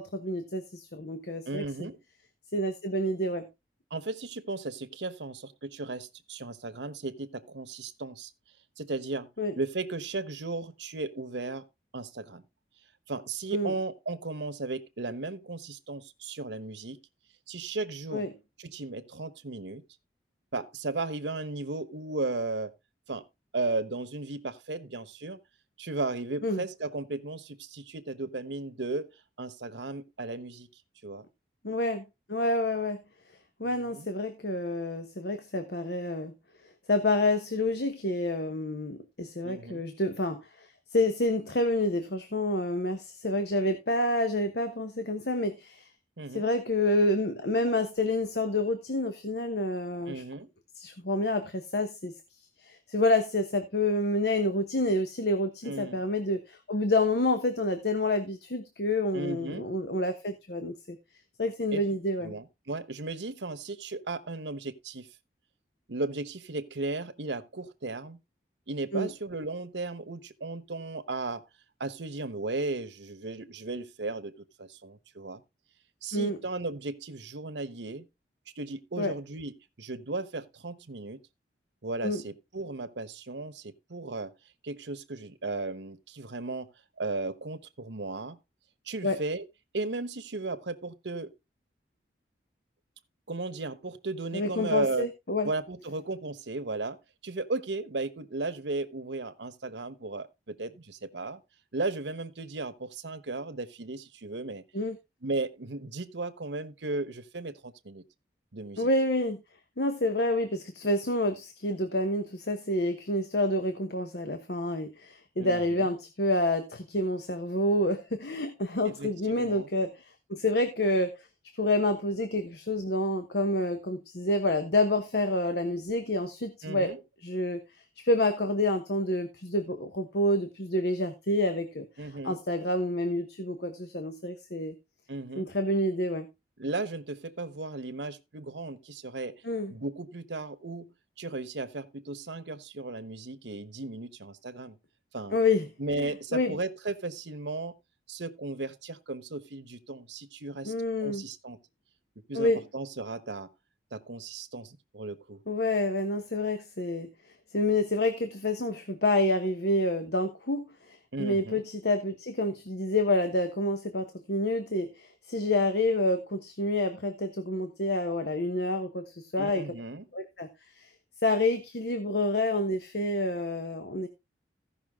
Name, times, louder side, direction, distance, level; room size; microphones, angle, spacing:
voice 1, 0.0-1.9 2.5-3.5 9.4-9.5 13.5-13.7 18.1-18.3 26.4-26.6 31.6-33.0 33.6-36.3 36.9-45.9 46.3-50.2 50.8-52.1 52.6-61.0 61.4-62.3 68.9-69.1 76.1-76.4 79.0-79.1 82.0-82.2 89.0-89.2 94.3-95.5 104.7-105.0 108.8-109.4 109.8-121.3 121.6-126.9 127.2-127.6 128.0-134.7 135.4-136.3 139.4-139.7 145.3-145.7 145.9-146.6 150.6-151.2 152.3-152.6 155.5-157.1 157.5-169.6 170.1-170.5 170.7-170.9 171.2-174.1, left 1 dB, 65° left, 1.1 m, -28 dB
voice 2, 1.5-2.0 3.9-8.3 8.8-9.3 9.6-11.7 11.9-12.4 13.1-17.0 17.5-18.3 18.6-19.8 20.5-22.7 23.1-23.2 23.5-25.4 25.8-29.1 29.4-31.3 33.6-34.1 39.4-39.8 46.2-46.5 50.1-50.5 55.6-56.0 59.1-59.7 61.7-61.8 62.2-65.1 65.9-68.2 68.7-71.4 71.8-75.4 76.0-78.1 78.5-81.2 81.8-84.3 84.6-86.7 87.0-88.4 88.9-89.4 89.7-91.3 93.3-95.1 95.4-101.4 101.7-104.6 105.2-108.0 108.5-108.9 115.4-115.9 118.9-119.7 126.6-127.0 132.0-132.4 135.1-135.5 136.6-139.3 139.7-140.9 141.2-144.8 145.1-145.4 145.8-147.8 148.1-151.6 152.3-153.5 153.9-155.4 161.1-161.7 169.4-170.1, right 3 dB, 85° right, 1.1 m, -35 dB
15.5 x 5.8 x 3.6 m
head